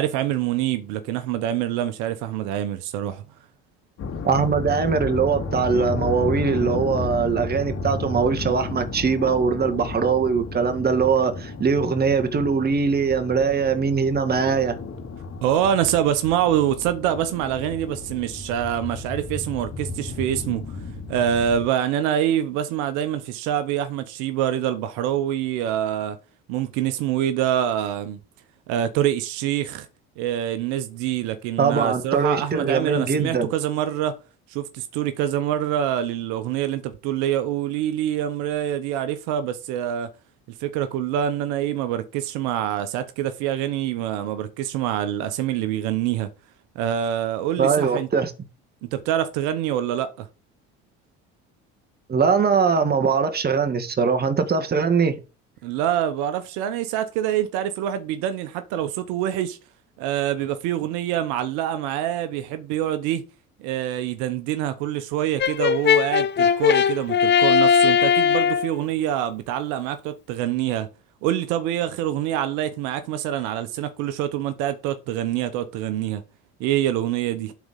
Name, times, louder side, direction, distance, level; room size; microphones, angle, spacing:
voice 1, 0.0-3.2 15.4-20.8 21.1-26.2 26.5-28.2 28.7-29.9 30.2-34.2 34.5-40.1 40.6-46.3 46.7-48.1 48.8-50.3 55.6-59.6 60.0-63.2 63.6-70.9 71.2-76.2 76.6-77.5, right 11 dB, 80° right, 0.8 m, -25 dB
sound 1, 4.0-21.7, left 3 dB, 55° left, 2.6 m, -33 dB
voice 2, 4.2-14.8 31.6-33.5 47.6-48.3 52.1-55.2, right 5 dB, 30° right, 1.5 m, -21 dB
Brass instrument, 65.4-68.7, left 7 dB, 35° left, 0.7 m, -19 dB
9.2 x 4.2 x 5.2 m
supercardioid pair, 80°, 30 cm